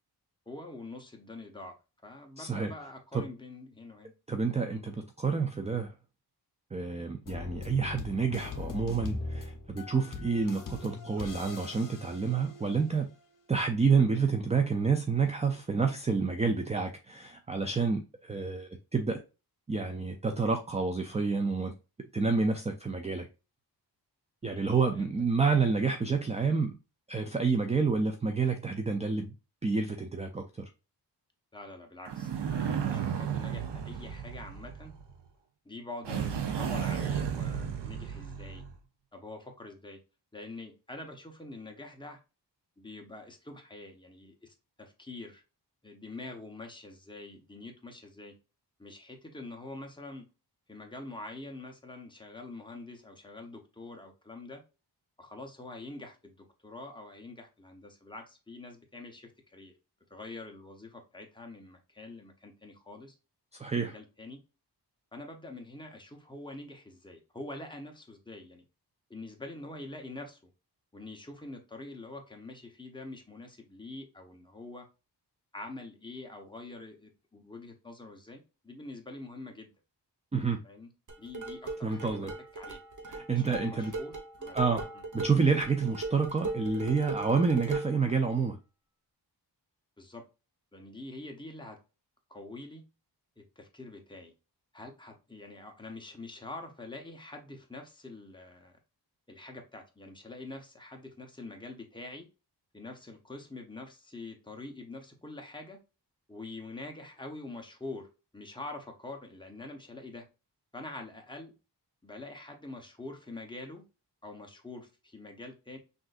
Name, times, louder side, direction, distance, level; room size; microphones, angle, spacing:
voice 1, 0.5-1.8 2.0-4.1 4.7-4.8 24.4-24.6 24.9-25.1 31.5-34.9 35.6-38.6 39.1-40.0 40.3-42.2 42.8-45.4 45.8-48.3 48.8-50.3 50.7-54.6 55.2-59.7 60.1-63.2 63.8-64.4 65.1-68.6 69.1-70.4 70.9-74.9 75.5-79.7 80.3-80.9 81.2-82.3 82.5-82.8 83.3-84.6 84.9-85.0 90.0-90.2 90.7-91.8 92.3-92.8 93.4-94.3 94.7-98.8 99.3-102.3 102.7-105.8 106.3-110.3 110.7-111.5 112.0-113.8 114.2-115.8, left 2 dB, 10° left, 0.9 m, -45 dB
voice 2, 2.4-2.7 3.1-3.2 4.3-5.9 6.7-13.1 13.5-19.2 19.7-21.7 22.1-23.3 24.4-26.7 27.1-29.3 29.6-30.7 63.6-64.0 80.3-80.6 81.8-82.3 83.1-83.9 84.5-84.9 85.1-88.6, right 4 dB, 15° right, 0.3 m, -29 dB
sound 1, 7.3-13.1, left 4 dB, 50° left, 0.9 m, -41 dB
sound 2, 32.1-35.1 36.0-38.8, right 8 dB, 75° right, 0.8 m, -33 dB
sound 3, 81.1-88.1, right 3 dB, 45° right, 1.0 m, -39 dB
6.0 x 2.6 x 2.5 m
wide cardioid pair, 150°, 41 cm